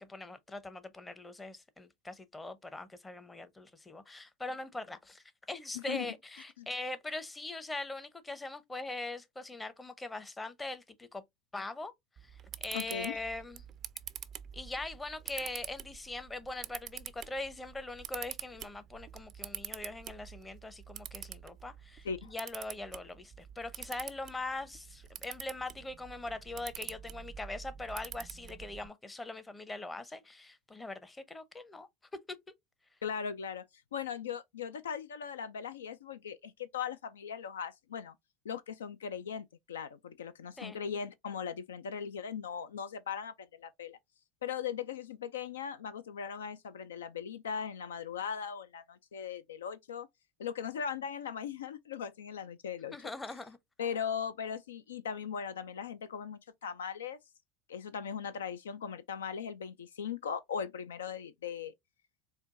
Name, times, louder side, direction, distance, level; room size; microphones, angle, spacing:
voice 1, 0.0-11.2 11.5-11.9 12.6-13.6 14.5-31.9 40.6-40.8 52.9-53.6, left 2 dB, 15° left, 0.7 m, -41 dB
voice 2, 5.7-6.1 6.6-6.7 12.7-13.1 15.4-15.5 22.0-22.3 33.0-33.6 33.9-38.1 38.4-44.0 44.4-50.1 50.4-53.0 53.8-57.2 57.7-61.7, left 7 dB, 85° left, 0.3 m, -39 dB
Camera, 12.2-28.9, right 9 dB, 40° right, 0.3 m, -46 dB
4.4 x 2.3 x 2.6 m
hypercardioid pair, 90°, 0 cm